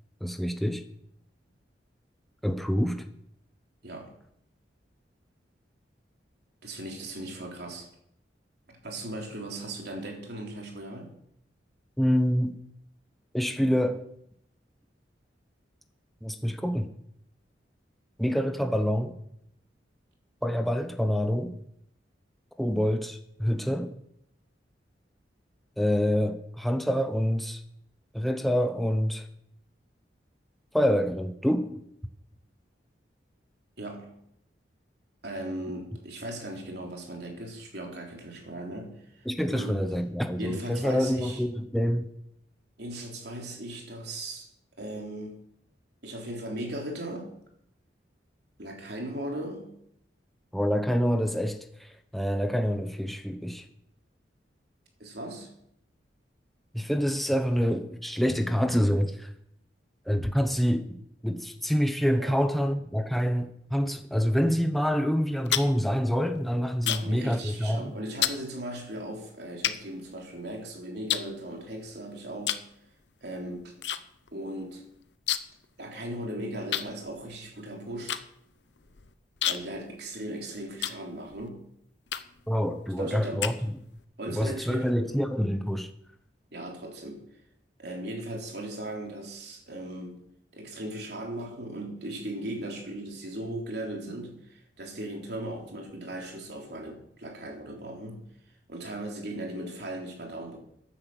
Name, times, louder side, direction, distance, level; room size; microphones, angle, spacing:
voice 1, 0.2-0.8 2.4-3.0 12.0-12.5 13.3-14.0 16.2-16.9 18.2-19.2 20.4-21.6 22.6-23.9 25.8-27.6 28.1-29.2 30.7-31.8 39.3-42.1 50.5-51.9 52.1-53.6 56.7-59.3 60.1-61.0 61.2-67.9 82.5-83.5 84.3-85.9, equal, ahead, 0.8 m, -26 dB
voice 2, 6.6-7.9 8.7-11.1 33.8-34.1 35.2-39.8 40.4-41.4 42.8-44.5 44.8-45.3 46.0-47.3 48.6-49.7 55.0-55.5 62.2-62.4 66.8-72.6 73.2-73.8 74.3-74.8 75.8-78.2 79.5-81.6 83.0-83.5 84.2-84.9 86.5-87.2 87.8-90.2 90.5-98.2 98.7-100.6, right 1 dB, 65° right, 3.7 m, -38 dB
Male kisses, 65.2-67.2 67.5-67.8 68.2-68.4 69.1-69.2 69.6-70.6 71.1-71.9 72.4-72.7 73.0-74.0 74.3-74.4 74.6-75.6 75.9-76.0 76.7-81.5 82.1-82.5 83.0-84.0, left 11 dB, 75° left, 0.9 m, -32 dB
15.0 x 10.0 x 6.3 m
head